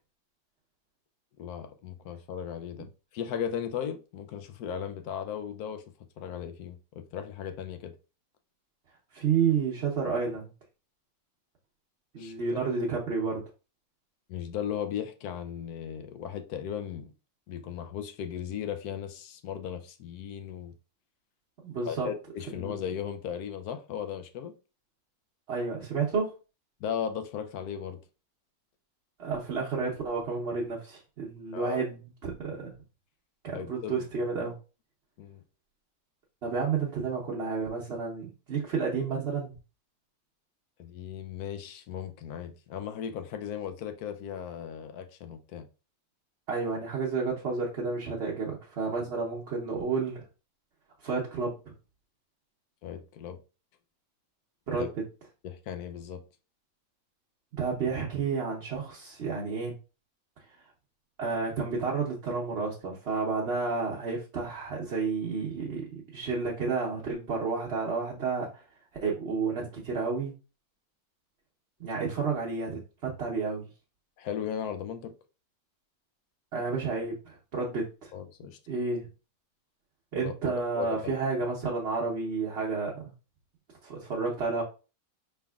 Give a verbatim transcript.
لا، ممكن اتفرج عليه ده. في حاجة تاني طيب؟ ممكن اشوف الاعلان بتاع ده وده واشوف هتفرج على ايه فيهم، واقترح لي حاجة تانية كده. في شاتر ايلاند، ليوناردو دي كابري برضه. مش ده اللي هو بيحكي عن آه، واحد تقريبا بيكون محبوس في جزيرة فيها ناس مرضى نفسيين و بالظبط. اكتشف ان هو زيهم تقريبا، صح؟ هو ده مش كده؟ ايوه سمعته. ده ده اتفرجت عليه برضه. آه، في الاخر هيطلع هو كمان مريض نفسي اه. الواحد. آه، كان بلوت هيتصدم. تويست جامد قوي. مم. طب يا عم ده انت سامع كل حاجه، مثلا ليك في القديم مثلا. دي ماشي، ممكن عادي، اهم حاجة يكون حاجة زي ما قلت لك كده فيها اكشن وبتاع. ايوه يعني حاجه زي جاد فازر كده مش هتعجبك، فمثلا ممكن نقول فايت كلاب. فايت كلاب. ده براد بيت. بيحكي عن ايه بالظبط؟ ده بيحكي عن شخص يعني ايه، آه كان بيتعرض للتنمر اصلا، فبعدها هيفتح زي شله كده هتكبر واحده على واحده، هيبقوا ناس كتير قوي. يعني اتفرج عليه هتتمتع بيه قوي. حلو يعني على ضمانتك. آه يا باشا عيب. براد بيت. خلاص قشطة. ايه خلاص انت، اتفرج في عليه. حاجة مثلا عربي حاجة اتفرجت عليها؟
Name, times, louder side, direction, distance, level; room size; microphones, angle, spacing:
voice 1, 1.4-2.9 3.1-5.8 6.2-7.9 12.2-12.7 14.3-17.1 17.5-20.7 21.9-24.5 26.8-28.0 31.5-31.8 33.5-34.0 35.2-35.4 40.8-45.6 52.8-53.4 54.7-54.9 55.4-56.2 74.2-75.1 78.1-78.6 80.2-80.3 80.8-81.1, left 8 dB, 85° left, 1.2 m, -36 dB
voice 2, 9.1-10.5 12.1-13.4 21.6-22.1 22.5-22.7 25.5-26.3 29.2-32.7 33.4-34.5 36.4-39.5 46.5-50.2 51.0-51.7 54.7-54.9 57.5-59.7 61.2-68.6 69.0-70.3 71.8-73.7 76.5-78.1 78.7-79.1 80.1-83.0 83.8-84.6, right 5 dB, 50° right, 1.0 m, -31 dB
5.2 x 3.4 x 2.3 m
omnidirectional pair, 1.6 m